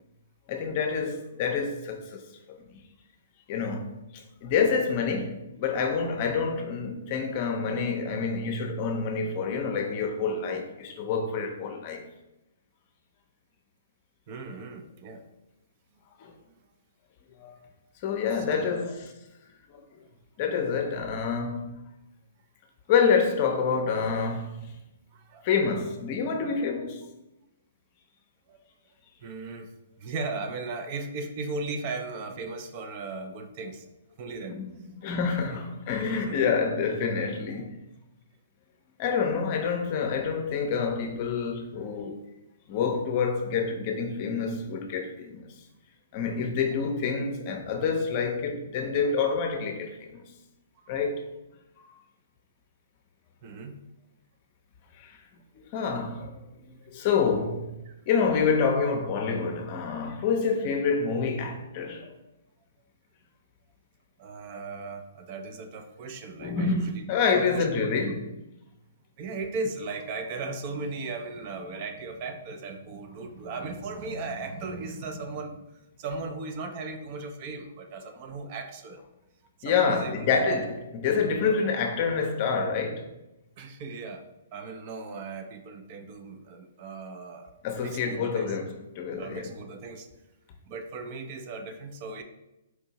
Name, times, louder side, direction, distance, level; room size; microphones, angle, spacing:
voice 1, 0.5-2.2 2.5-2.7 3.5-12.0 16.2-16.3 17.4-17.5 18.0-19.1 20.4-21.8 22.9-24.8 25.4-27.1 34.5-37.8 39.0-42.2 42.7-45.5 46.1-50.2 50.9-51.2 55.0-55.2 55.7-57.8 58.1-62.1 66.4-68.4 79.6-83.1 87.6-89.5, left 5 dB, 40° left, 0.6 m, -27 dB
voice 2, 14.3-15.2 18.3-18.9 19.7-19.9 25.1-25.5 28.5-28.6 29.2-29.7 30.0-33.9 34.2-34.6 35.5-35.6 36.0-36.5 50.8-50.9 53.4-53.8 57.9-58.0 64.2-67.9 69.2-79.0 79.6-80.5 81.4-81.6 83.6-84.2 84.5-88.5 89.2-90.1 90.7-92.2, right 3 dB, 40° right, 0.5 m, -37 dB
4.4 x 2.6 x 2.9 m
hypercardioid pair, 125°, 0 cm